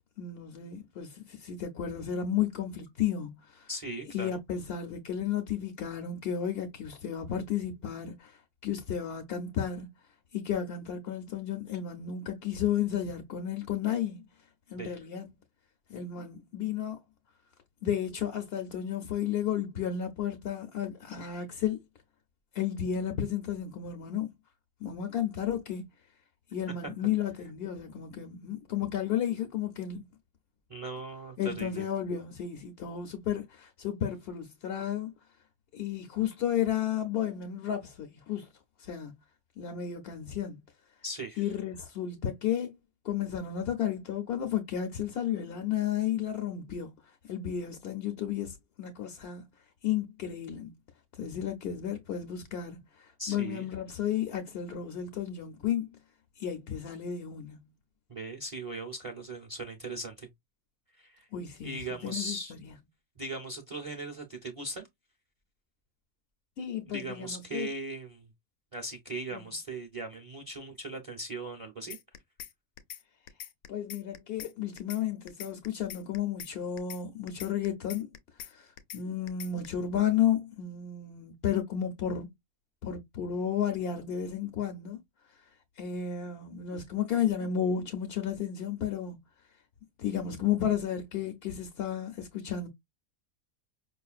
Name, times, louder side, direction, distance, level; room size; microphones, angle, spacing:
voice 1, 0.2-3.7 4.1-9.9 10.3-14.2 14.7-15.3 15.9-17.0 17.8-21.8 22.5-24.3 24.8-25.9 26.5-30.1 31.4-35.1 35.7-38.5 38.8-39.2 39.6-40.6 41.4-42.8 43.0-46.9 47.3-49.4 49.8-50.7 51.2-55.9 56.4-57.7 61.3-62.7 66.6-67.7 69.3-69.4 73.7-78.1 78.4-82.3 82.8-85.0 85.8-89.2 90.0-92.7, left 9 dB, 60° left, 0.7 m, -33 dB
voice 2, 3.7-4.4 14.7-15.0 26.8-26.9 30.7-31.9 41.0-41.5 53.2-53.7 58.1-60.3 61.0-61.3 61.6-62.5 63.2-64.9 66.9-68.3 68.7-72.0, right 2 dB, 30° right, 0.7 m, -39 dB
sound 1, 71.9-72.5 72.8-73.0 73.3-74.5 74.8-75.0 75.3-76.5 76.8-77.0 77.3-78.5 78.8-79.0 79.3-79.7, left 10 dB, 75° left, 1.0 m, -42 dB
5.0 x 2.4 x 2.3 m
omnidirectional pair, 1.4 m